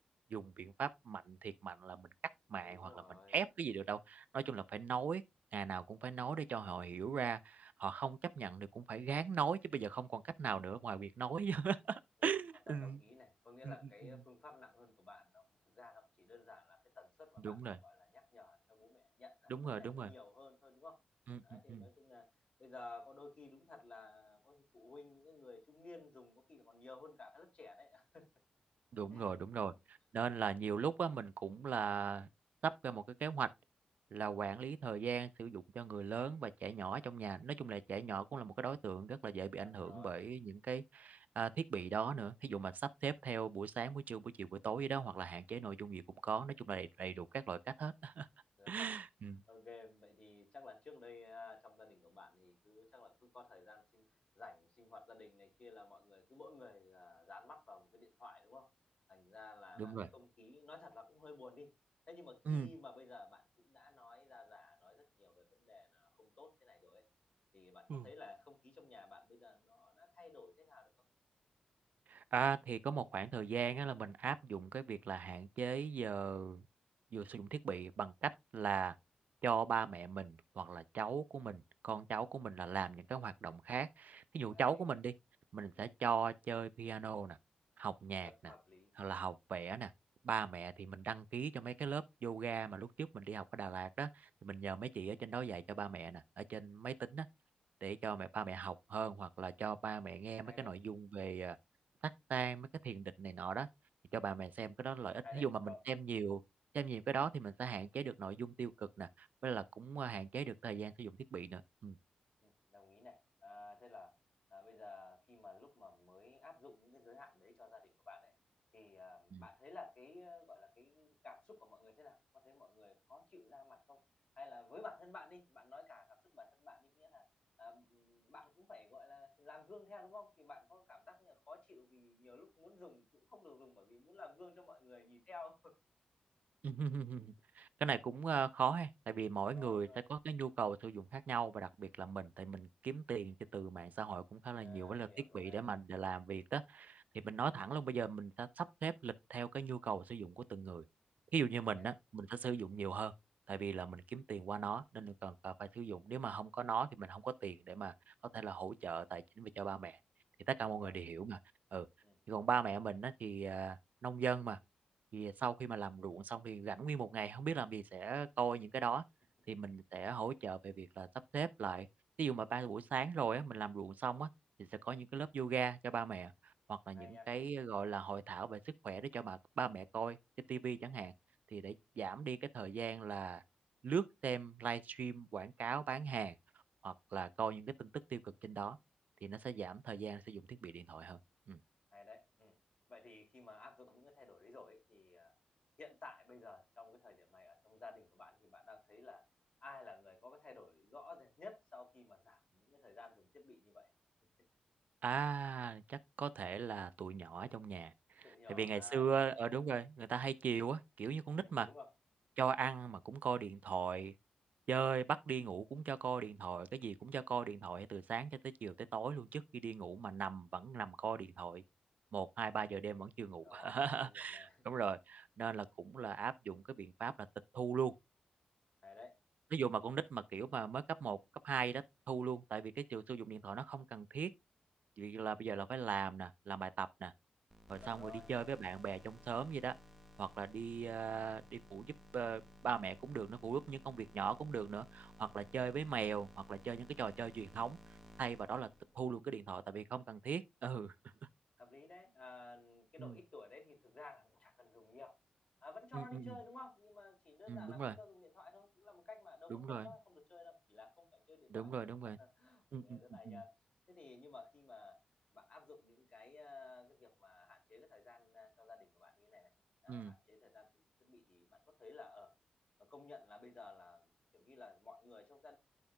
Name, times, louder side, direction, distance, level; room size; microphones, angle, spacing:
voice 1, 0.3-2.1 2.5-5.2 5.5-13.0 13.6-13.7 17.4-17.8 19.5-20.1 21.3-21.9 28.9-32.3 32.6-33.5 34.1-48.3 48.7-49.4 59.8-60.1 62.5-62.7 67.9-68.1 72.1-76.6 77.1-79.0 79.4-85.1 85.5-87.4 87.8-88.3 89.0-89.9 90.2-97.3 97.8-101.6 102.3-103.7 104.1-106.4 106.7-112.0 119.3-119.4 136.6-145.1 145.3-150.8 151.3-153.1 153.5-160.0 160.5-161.4 161.7-161.9 162.3-164.6 165.1-169.0 169.5-171.1 171.3-171.9 172.2-174.3 174.6-180.2 180.5-181.1 181.5-183.4 183.8-186.3 186.8-188.8 189.2-191.2 191.5-191.6 205.0-211.7 212.4-214.1 214.7-218.3 218.6-221.6 222.1-227.1 227.5-227.9 229.5-231.2 231.4-234.3 235.0-237.1 237.7-239.8 240.2-241.9 242.1-247.8 248.2-248.7 248.9-250.9 253.0-253.2 255.9-256.3 257.5-257.9 259.5-259.9 261.5-262.2 262.7-263.4 269.9-270.1, right 6 dB, 65° right, 0.6 m, -40 dB
voice 2, 2.6-3.3 12.7-21.0 21.4-22.3 22.6-28.3 29.1-29.8 39.6-40.1 48.6-49.0 49.5-54.0 54.3-58.7 59.1-61.7 62.1-67.0 67.5-70.9 84.5-84.8 85.7-85.9 88.2-89.2 100.4-100.7 105.2-105.8 112.4-114.1 114.5-118.3 118.7-124.0 124.4-127.3 127.6-135.7 139.5-140.0 144.5-145.7 151.6-151.9 160.6-160.9 162.0-162.2 176.9-177.3 191.9-192.6 192.9-195.3 195.8-199.2 199.6-203.9 208.2-209.3 211.3-211.9 223.4-224.6 228.8-229.1 237.8-238.3 251.6-255.1 255.6-263.5 263.9-265.0 265.3-269.5 269.8-272.3 272.9-275.6, left 3 dB, 40° left, 2.9 m, -56 dB
sound 1, 237.5-249.2, left 1 dB, 5° right, 1.0 m, -59 dB
11.5 x 5.4 x 2.4 m
cardioid pair, 75°, 3 cm